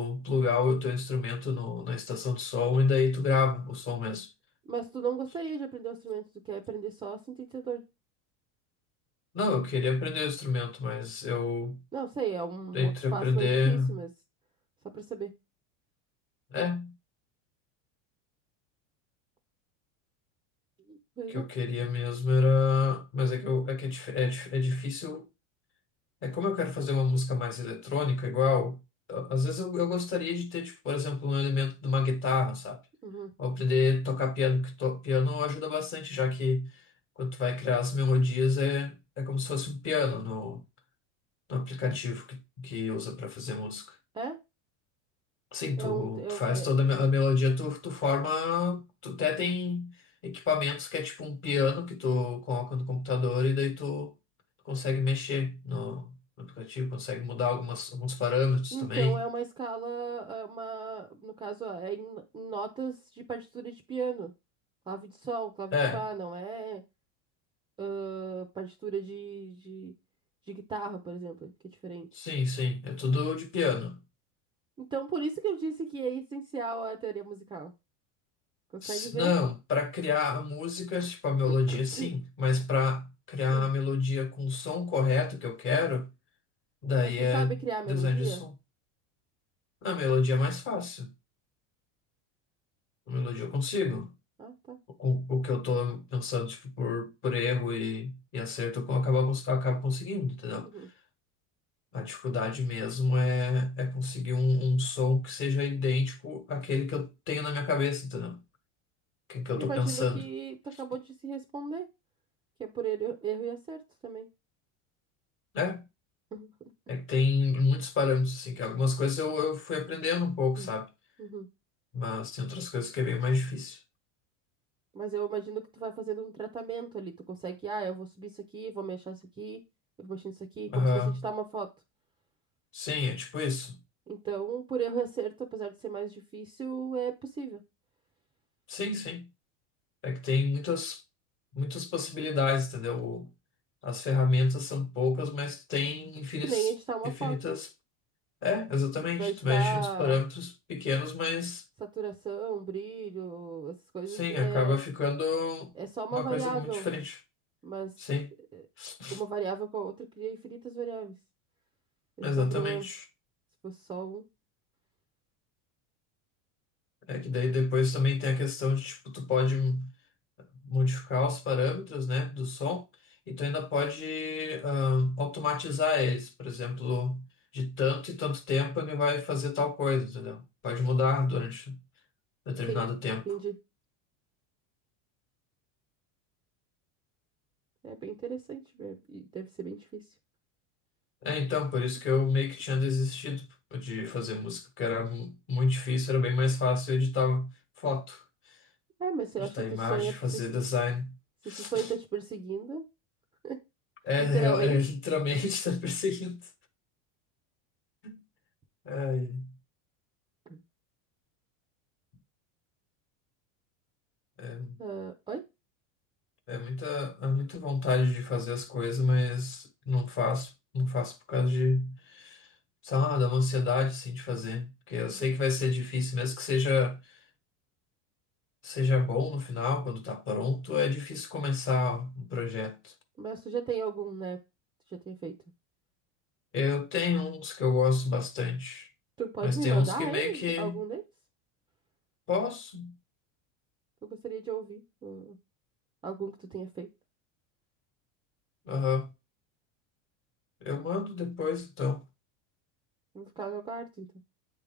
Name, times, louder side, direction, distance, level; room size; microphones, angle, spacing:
voice 1, 0.0-4.3 9.3-11.8 12.7-14.0 16.5-16.9 21.3-25.3 26.2-28.8 29.1-32.8 33.4-36.8 37.2-40.6 41.5-44.0 45.5-49.9 50.2-54.1 54.6-59.2 65.7-66.0 72.1-74.0 78.8-86.1 86.8-87.6 87.9-88.5 89.8-91.1 93.1-94.1 95.0-100.7 101.9-108.4 109.3-110.2 115.5-115.8 116.9-120.9 121.9-123.8 130.7-131.2 132.7-133.8 138.7-139.3 140.0-141.0 141.5-143.3 143.8-146.7 147.0-147.7 148.4-151.6 154.1-155.7 156.1-157.2 158.0-158.3 158.8-159.2 162.2-163.0 167.1-169.9 170.6-172.8 173.3-177.3 177.5-181.8 182.5-183.2 191.2-198.2 199.4-201.2 201.4-201.9 204.0-206.4 208.0-208.2 208.8-209.5 214.4-214.8 216.5-222.5 222.8-227.2 228.6-232.9 236.5-238.9 239.4-240.8 242.3-242.9 248.6-249.1 250.6-252.0, left 4 dB, 35° left, 1.1 m, -29 dB
voice 2, 4.7-7.8 11.9-14.1 14.8-15.3 20.9-21.4 33.0-33.3 44.1-44.4 45.8-46.7 58.7-64.3 64.9-66.8 67.8-69.9 70.5-71.5 71.8-72.1 74.9-77.7 78.7-79.3 81.4-82.1 83.5-83.7 87.0-88.4 94.4-94.8 100.6-100.9 109.5-111.9 112.6-114.3 116.3-116.5 120.6-120.7 121.2-121.5 124.9-129.6 130.0-131.7 134.1-137.6 146.4-147.4 149.2-150.2 151.9-154.8 155.8-156.9 157.6-157.9 158.5-158.7 159.1-161.1 162.2-162.9 163.6-164.3 182.7-182.9 183.3-183.5 187.8-190.1 199.0-200.4 201.4-202.9 203.4-203.6 204.2-204.8 210.5-210.6 214.8-215.4 225.1-225.3 233.2-234.4 234.9-235.3 239.2-241.0 244.0-245.4 246.0-246.9 253.1-254.1, right 6 dB, 15° right, 0.4 m, -35 dB
8.7 x 3.6 x 3.3 m
supercardioid pair, 155°, 38 cm